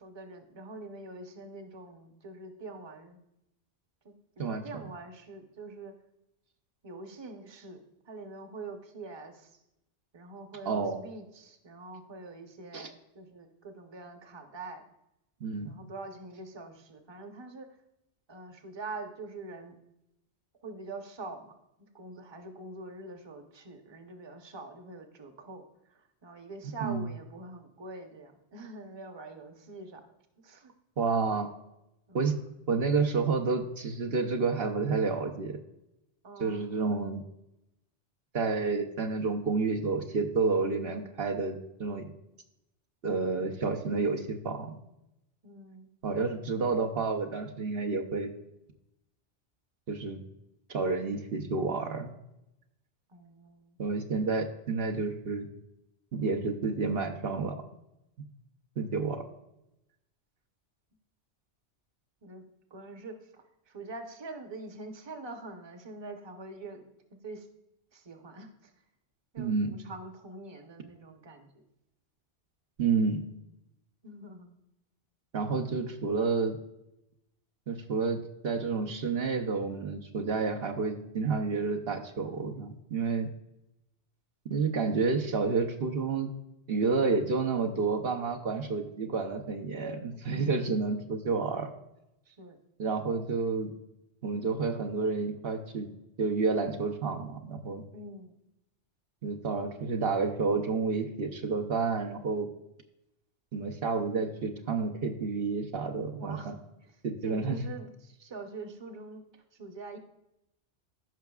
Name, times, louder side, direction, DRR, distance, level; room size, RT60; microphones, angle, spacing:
voice 1, 0.0-3.2 4.0-5.9 6.8-9.6 10.1-14.9 15.6-17.7 18.3-19.7 20.6-21.5 21.9-25.6 25.9-30.0 30.4-30.7 32.1-32.4 36.2-36.7 45.4-45.9 53.1-53.8 62.2-62.4 62.7-66.9 67.2-67.5 67.9-68.7 69.3-71.5 74.0-74.6 90.3-90.7 92.3-92.6 97.9-98.3 106.2-106.6 107.2-110.0, right 3 dB, 25° right, 5 dB, 0.8 m, -45 dB
voice 2, 10.6-11.0 12.7-12.9 15.4-15.7 26.8-27.0 31.0-31.5 32.1-32.3 32.7-35.6 36.4-37.2 38.3-42.0 43.0-44.7 46.0-48.3 49.9-50.2 50.7-52.1 53.8-55.5 56.1-57.6 58.8-59.2 69.4-69.8 72.8-73.2 75.3-76.6 77.7-83.3 84.5-86.3 86.7-91.7 92.8-93.7 94.2-95.9 96.2-97.8 99.2-102.5 103.5-106.5 107.0-107.7, right 4 dB, 60° right, 2 dB, 1.0 m, -30 dB
15.0 x 5.7 x 2.3 m, 0.85 s
omnidirectional pair, 1.2 m